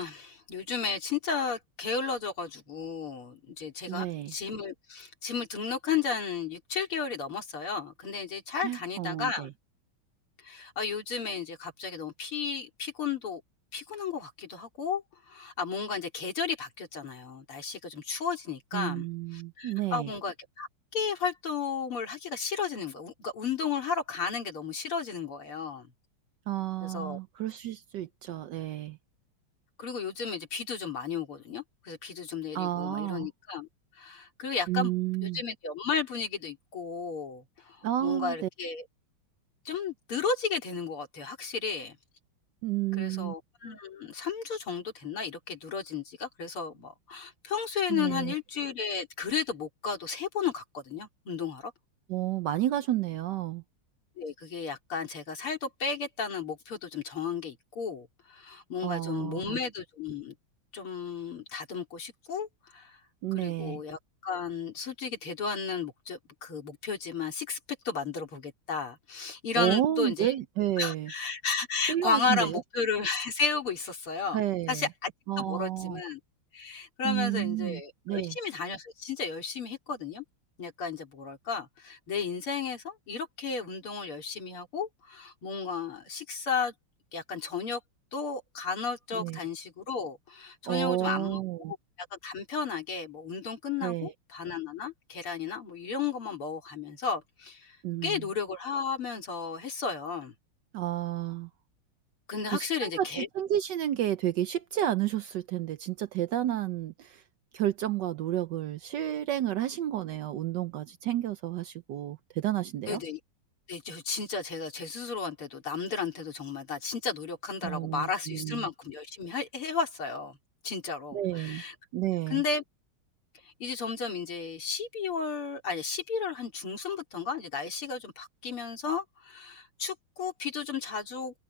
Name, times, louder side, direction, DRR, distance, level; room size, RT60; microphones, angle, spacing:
voice 1, 0.0-9.5 10.4-13.4 13.7-19.1 19.3-25.9 26.8-27.2 29.8-33.7 34.0-34.9 35.2-38.9 39.7-42.0 42.9-51.7 54.2-60.3 60.7-62.5 62.7-63.0 63.3-67.6 67.8-70.3 70.8-74.4 74.7-76.2 76.5-80.2 80.6-86.7 87.1-87.8 88.1-91.4 92.1-97.8 98.0-100.3 102.3-103.3 112.9-113.2 113.7-120.4 120.6-121.7 122.3-122.6 123.6-131.4, left 5 dB, 80° left, 4.4 m, -34 dB
voice 2, 3.9-4.3 8.6-9.5 18.7-20.1 26.5-29.0 32.5-33.3 34.7-35.4 37.8-38.5 42.6-43.3 47.9-48.3 52.1-53.6 58.8-59.6 63.2-63.8 69.5-71.1 71.9-72.6 74.3-74.9 75.3-76.0 77.0-77.8 78.1-78.4 89.1-89.4 90.6-91.7 93.8-94.1 97.8-98.3 100.7-101.5 102.5-107.2 107.5-113.0 117.6-118.7 121.1-121.6 121.9-122.4, right 13 dB, 70° right, 1.1 m, -31 dB
open air
omnidirectional pair, 2.4 m